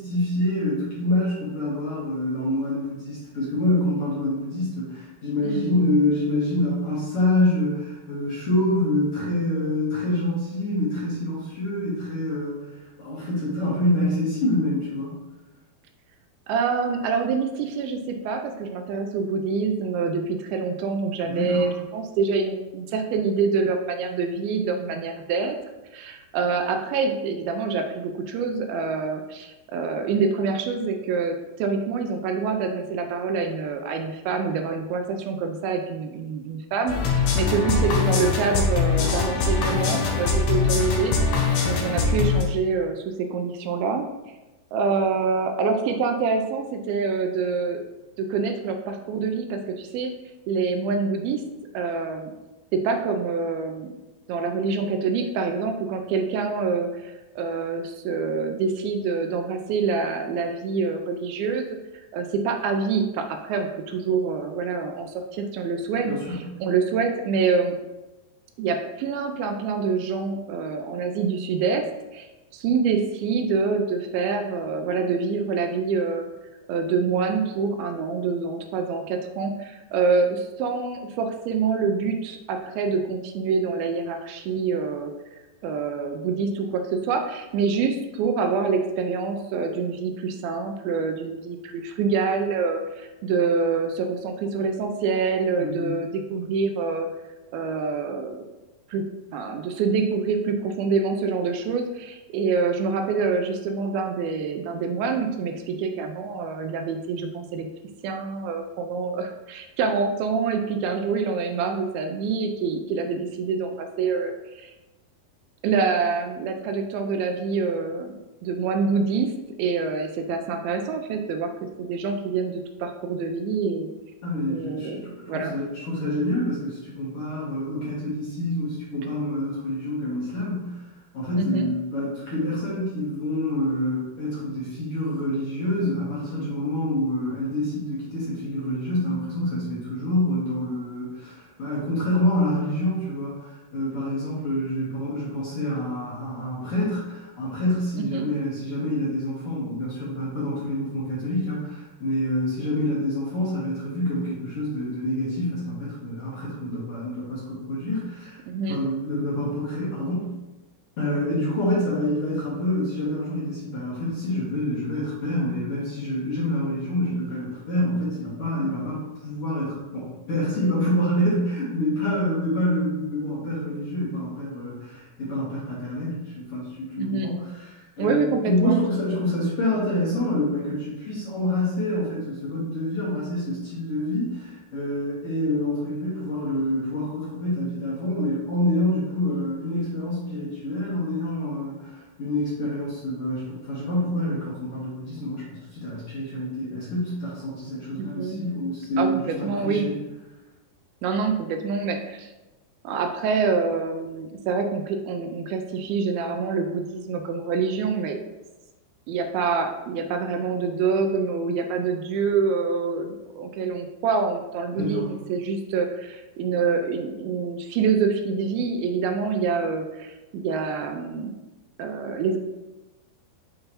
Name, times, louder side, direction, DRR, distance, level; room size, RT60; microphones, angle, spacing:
voice 1, 0.0-12.6 13.0-15.2 21.2-21.7 37.4-37.8 66.1-66.4 95.6-95.9 124.2-130.7 131.1-158.4 158.7-160.4 161.0-200.0 214.7-215.1, left 1 dB, 45° left, -8 dB, 2.2 m, -27 dB
voice 2, 16.5-25.6 25.9-41.2 41.4-44.1 44.7-47.8 48.2-50.1 50.5-51.4 51.7-52.3 52.7-54.0 54.3-61.8 62.1-67.8 68.6-72.3 72.5-76.3 76.7-97.1 97.5-98.5 98.9-99.1 99.3-107.7 108.0-114.7 115.6-119.3 119.6-123.9 124.5-125.6 131.4-131.7 148.0-148.3 158.5-158.8 168.6-168.8 177.0-177.3 178.0-178.8 198.0-198.4 199.0-199.9 201.0-202.3 202.8-208.2 209.1-221.4 221.8-222.4, right 5 dB, 80° right, 5 dB, 2.4 m, -26 dB
sound 1, 36.9-42.4, left 5 dB, 80° left, 1.6 m, -22 dB
6.6 x 5.4 x 2.9 m, 1.1 s
omnidirectional pair, 4.4 m